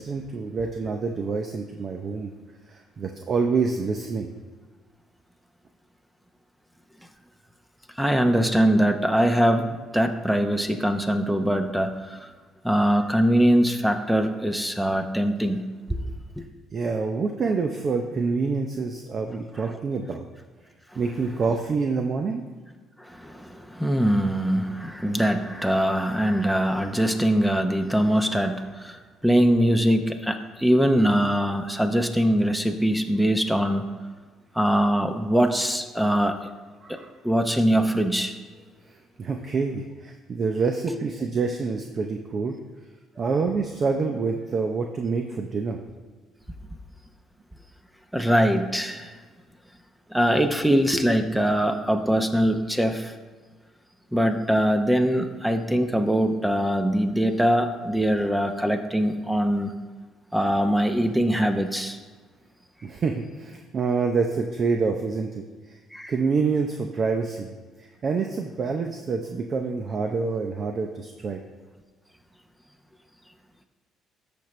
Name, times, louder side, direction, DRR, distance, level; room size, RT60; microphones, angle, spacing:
voice 1, 0.0-2.3 2.7-4.3 16.7-20.3 20.9-22.4 36.8-37.1 38.9-42.6 43.2-45.8 62.8-65.4 65.7-65.8 66.1-67.5 67.8-71.4, right 4 dB, 45° right, 4 dB, 0.6 m, -27 dB
voice 2, 8.0-12.3 12.6-15.6 15.9-16.0 16.4-16.5 19.6-19.8 23.0-33.9 34.5-36.4 36.9-37.0 37.2-38.3 40.9-41.0 48.1-49.1 50.1-53.1 54.1-59.7 60.3-62.0 65.9-66.1, equal, 5° right, 6 dB, 0.7 m, -22 dB
13.5 x 5.2 x 3.2 m, 1.4 s
cardioid pair, 90°, 0 cm